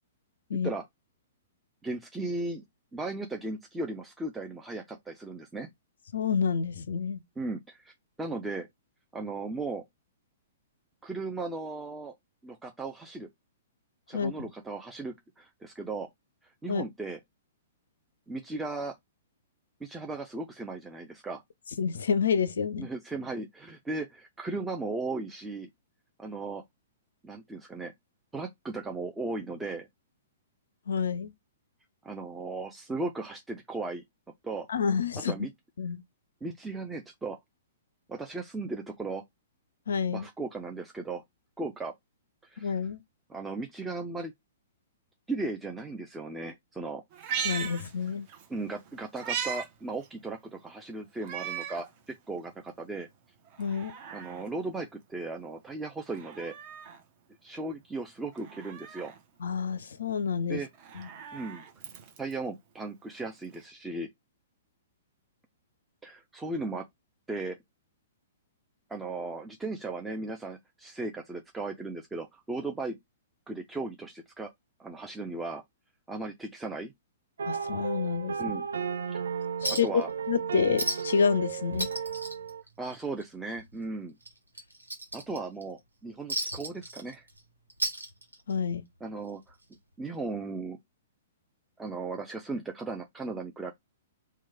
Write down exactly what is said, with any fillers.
言ったええら、原付、場合によっては原付よりもスクーターよりも速かったりするんですね。そうなんですね。うん。なので、あの、もう、車の路肩を走る、車道の路はい。肩を走るんですけど、日はい。本って、道が、道幅がすごく狭いじゃないですか。す狭いですよね。狭い。で、車も多いし、あの、なんていうんですかね、トラックとかも多いので、はい。あのーすごく走ってて怖いのと、ああ、そう。あとはみ、うん。道がね、ちょっと、私が住んでるところ、まあ、はい。福岡なんですけど、福岡、はい。あの、道があんまり綺麗じゃないんですよね。その、なんですね。うん、ガ、ガタガタ、まあ、大きいトラックとか走るせいもあるのか、結構ガタガタで、はい。あの、ロードバイクって、あの、タイヤ細いので、衝撃をすごく受けるんですよ。ああ、そうなんですで、ね。うん、タイヤもパンクしやすいですし、そういうのもあって、あの、自転車はね、皆さん私生活で使われてるんですけど、ロードバイクで競技として使う、あの、走るには、あまり適さない。あ、そうなんですね。うん。種類あとは、だって違うんですね。ああ、そうですね。うん。あとはもう、日本の気候ですかね。はい。あの、日本、あの、私が住んでたカナダ、カナダに比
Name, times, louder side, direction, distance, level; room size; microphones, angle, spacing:
voice 1, 0.5-0.8 1.8-2.6 2.9-5.7 7.4-7.9 8.2-8.7 9.1-9.8 11.0-12.1 12.4-13.3 14.1-16.1 16.6-17.2 18.3-18.9 19.8-21.4 22.7-25.7 26.2-26.6 27.2-27.9 28.3-29.9 32.0-34.0 34.4-34.7 35.3-35.5 36.4-37.4 38.1-39.2 40.1-41.2 41.6-41.9 42.4-42.8 43.3-44.3 45.3-47.0 48.5-53.1 54.1-56.6 57.4-59.1 60.5-60.7 61.3-61.6 62.2-64.1 66.0-66.9 67.3-67.6 68.9-73.0 73.5-74.5 74.8-75.6 76.1-76.9 78.4-78.7 79.1-79.2 79.7-80.1 82.8-84.2 85.1-87.3 89.0-89.5 90.0-90.8 91.8-93.7, right 3 dB, 10° right, 0.5 m, -36 dB
voice 2, 6.1-7.2 14.1-14.3 16.7-16.8 21.8-22.9 30.9-31.3 34.7-35.3 35.8-36.0 39.9-40.3 42.6-43.0 47.4-48.3 53.6-53.9 59.4-60.6 61.0-61.1 77.5-78.6 79.6-81.9 88.5-88.8, left 6 dB, 65° left, 0.4 m, -28 dB
Meow, 47.1-48.5 48.8-49.7 50.0-50.1 51.2-51.9 52.4-52.5 53.5-54.5 56.0-57.0 58.4-59.2 60.7-62.3 63.5-63.6, right 8 dB, 35° right, 0.8 m, -38 dB
soft piano, 77.4-82.6, right 7 dB, 65° right, 0.4 m, -34 dB
Chink clink, 79.6-80.0 80.3-80.4 80.8-81.2 81.5-83.2 83.6-83.7 84.2-85.6 86.3-87.4 87.7-88.6 89.7-89.8, right 1 dB, 80° right, 1.2 m, -34 dB
3.0 x 2.2 x 3.5 m
figure-of-eight pair, 110°, 0 cm